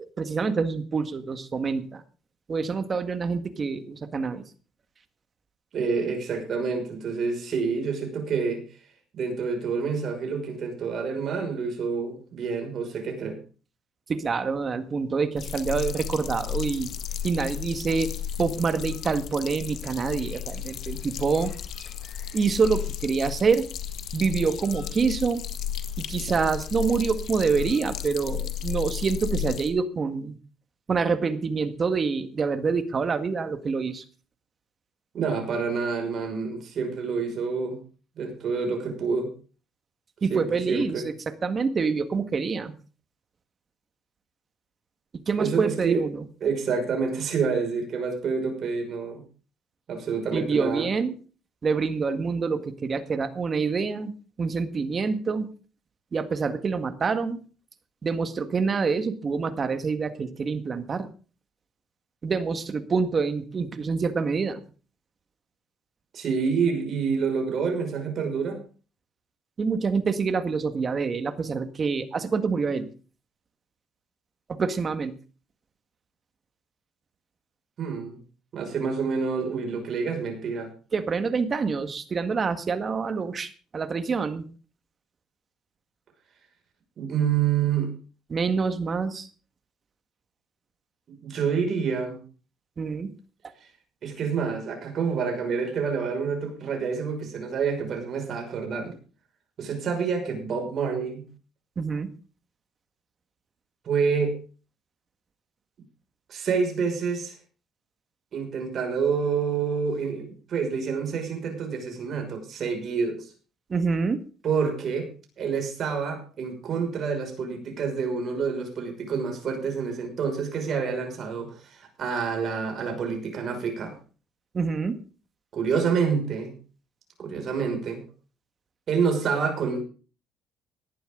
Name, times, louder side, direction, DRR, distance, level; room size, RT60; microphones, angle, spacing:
voice 1, 0.0-2.0 2.5-4.4 14.1-16.9 17.2-18.1 18.4-21.5 22.3-23.7 24.1-25.4 26.0-30.4 30.9-34.0 40.2-42.7 45.3-46.3 50.3-51.1 51.6-55.5 56.1-57.4 58.0-61.1 62.2-64.6 69.6-72.9 74.5-75.1 80.9-84.5 88.3-89.3 92.8-93.1 101.8-102.1 113.7-114.2 124.5-125.0, right 5 dB, 35° right, 10 dB, 1.7 m, -26 dB
voice 2, 5.7-8.6 9.1-13.4 35.1-37.8 38.2-39.3 40.3-41.1 45.4-46.0 46.4-49.2 49.9-50.9 66.1-68.6 77.8-78.2 78.5-80.7 87.0-87.9 91.2-92.2 94.0-98.9 99.6-101.2 103.8-104.4 106.3-107.4 108.3-113.3 114.4-115.1 115.4-123.9 125.5-126.5 127.2-128.0 128.9-129.8, right 5 dB, 50° right, 4 dB, 5.9 m, -28 dB
sound 1, 15.4-29.7, left 9 dB, 60° left, 1.7 m, -34 dB
17.5 x 11.5 x 3.9 m, 0.36 s
cardioid pair, 105°, 0 cm